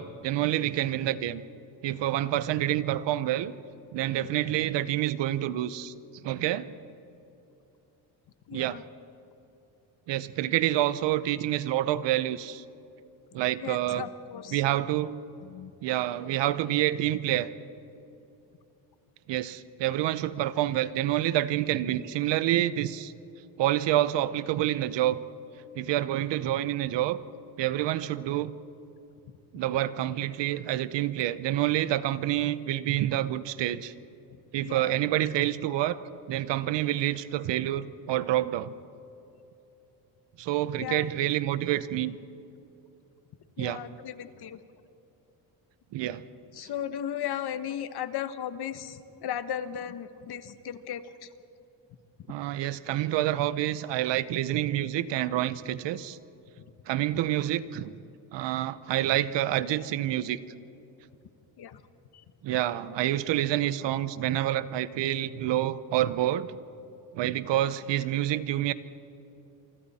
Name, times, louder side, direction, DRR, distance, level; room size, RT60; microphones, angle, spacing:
voice 1, 0.0-1.4 1.8-3.5 3.9-5.9 6.2-6.7 8.5-8.8 10.1-12.6 13.3-14.1 14.5-15.2 15.8-17.5 19.3-23.1 23.6-25.2 25.7-27.2 27.6-28.5 29.5-33.9 34.5-36.0 36.3-38.7 40.4-42.2 43.6-43.8 45.9-46.2 46.6-46.7 52.3-56.2 56.9-57.9 58.3-60.4 62.4-66.5 67.1-68.7, right 13 dB, 85° right, 15 dB, 0.9 m, -28 dB
voice 2, 8.5-8.8 13.6-14.6 15.4-15.7 34.6-34.9 40.8-41.1 43.6-44.6 46.5-51.3 61.6-61.8, left 10 dB, 60° left, 12 dB, 1.2 m, -36 dB
27.5 x 25.0 x 4.3 m, 2.9 s
cardioid pair, 90°, 42 cm